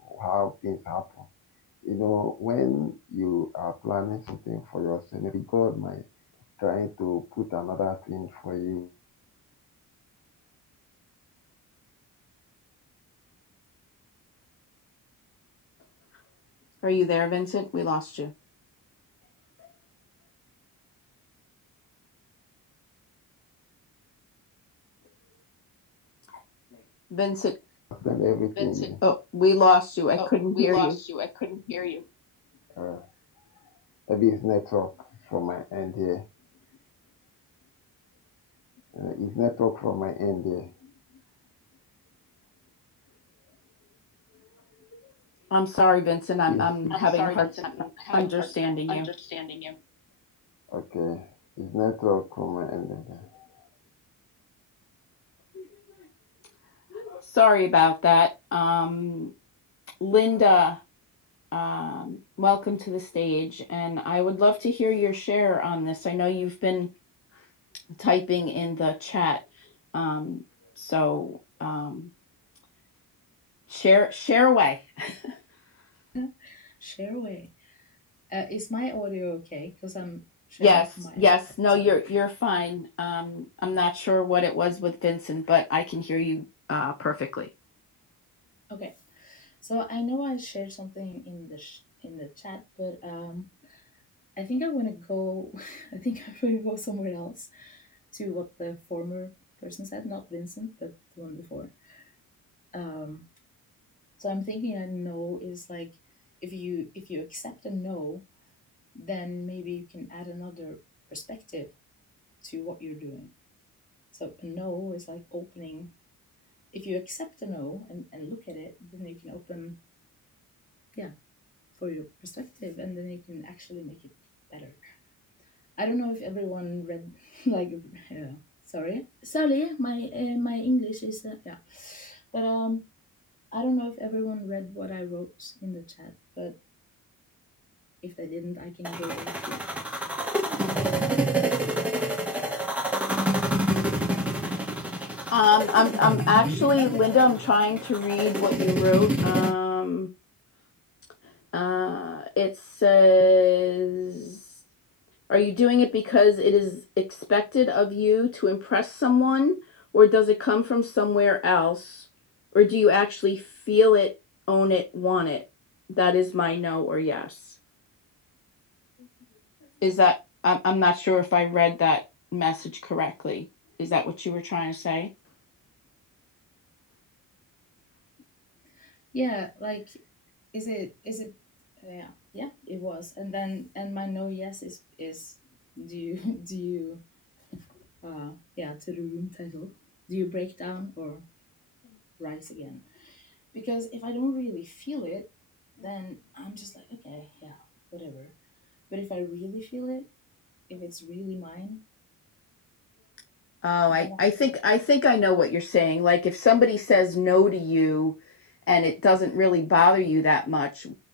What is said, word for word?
how things happen. You know, when you are planning something for yourself, maybe God might trying to put another thing for you. Are you there, Vincent? We lost you. Vincent. Then everything. Vincent. Oh, we lost you. I oh, couldn't hear you. We lost you. I couldn't hear you. Uh, maybe it's network from my end here. Uh, it's network from my end here. I'm sorry, Vincent. I'm I'm, I'm having sorry, a hard time understanding you. Understanding you. Okay, it's network from my end here. Sorry about that. Um, Linda, um, welcome to the stage, and I would love to hear your share on this. I know you've been typing in the chat, um, so um, share share away. Share away. Uh, is my audio okay? Because I'm yes, yes. No, you're you're fine. Um, I'm not sure what it was with Vincent, but I can hear you uh, perfectly. Okay, so I know I shared something in the sh in the chat, but um, I think I'm gonna go. I think I'm gonna go somewhere else to what the former person said, not Vincent, but the one before. Um, so I'm thinking a no is like, if you if you accept a no, then maybe you can add another perspective to what you're doing. So a no is like opening. If you accept a no and, and look at it, then you can open, yeah, for your perspective, and then you can actually make it better. I don't know if everyone read, like, uh, sorry, sorry, my uh, my English is, uh, yeah, but um, I don't know if everyone read what I wrote in the chat, but if they didn't, I can go over Um, I'm, I'm actually, Linda, I'm trying to read what you wrote. Um, uh, it says, are you doing it because it is expected of you to impress someone, or does it come from somewhere else? Or do you actually feel it, own it, want it? That is my no or yes. Is that, I'm, I'm not sure if I read that message correctly. Is that what you were trying to say? Yeah, like, is it, is it, yeah, yeah, it was. And then, and my no yes is, is, do you, do you, uh, yeah, to the room title, do you break down or rise again? Because if I don't really feel it, then I'm just like, okay, yeah, whatever. But if I really feel it, if it's really mine. Oh, I, I think, I think I know what you're saying. Like if somebody says no to you and it doesn't really bother you that much,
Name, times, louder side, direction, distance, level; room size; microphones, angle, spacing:
voice 1, 0.1-1.0 1.8-6.0 6.6-8.9 28.0-29.0 30.2-30.3 30.5-32.0 32.8-33.1 34.1-34.9 35.3-36.2 38.9-40.7 46.5-46.7 47.2-48.3 48.9-49.7 50.7-51.3 51.6-53.3, left 8 dB, 70° left, 0.9 m, -28 dB
voice 2, 16.8-18.3 27.1-27.5 29.0-31.0 45.5-47.5 48.1-49.1 55.5-55.6 56.9-59.3 60.0-60.8 61.5-66.9 68.0-69.7 69.9-70.4 70.8-72.1 73.7-75.4 80.6-87.5 145.3-150.1 151.5-154.4 155.3-159.6 159.9-162.0 162.5-164.1 164.5-165.4 166.0-167.5 169.8-170.2 170.4-172.0 172.3-173.4 173.8-175.1 195.8-195.9 203.6-208.1 208.7-210.9, left 5 dB, 40° left, 1.0 m, -22 dB
voice 3, 76.1-77.5 78.3-80.2 80.5-81.3 81.8-81.9 88.7-93.8 94.4-97.9 98.1-99.3 99.6-100.9 101.1-102.0 102.7-103.2 104.2-105.9 106.4-108.2 108.9-110.8 111.1-111.7 112.4-113.3 114.2-115.9 116.7-119.8 121.0-121.1 121.8-124.0 124.5-124.9 125.8-128.4 128.7-132.8 133.5-136.5 138.0-140.1 178.8-180.0 180.5-181.3 181.8-185.3 185.8-187.0 187.5-187.6 188.0-189.7 190.1-191.2 192.2-193.3 193.5-195.2 195.8-197.6 197.9-198.3 198.9-200.0 200.7-201.8 203.9-204.5, left 1 dB, 25° left, 2.9 m, -34 dB
sound 1, 138.8-149.5, right 1 dB, 5° right, 1.9 m, -28 dB
5.4 x 4.3 x 4.2 m
cardioid pair, 70°, 35 cm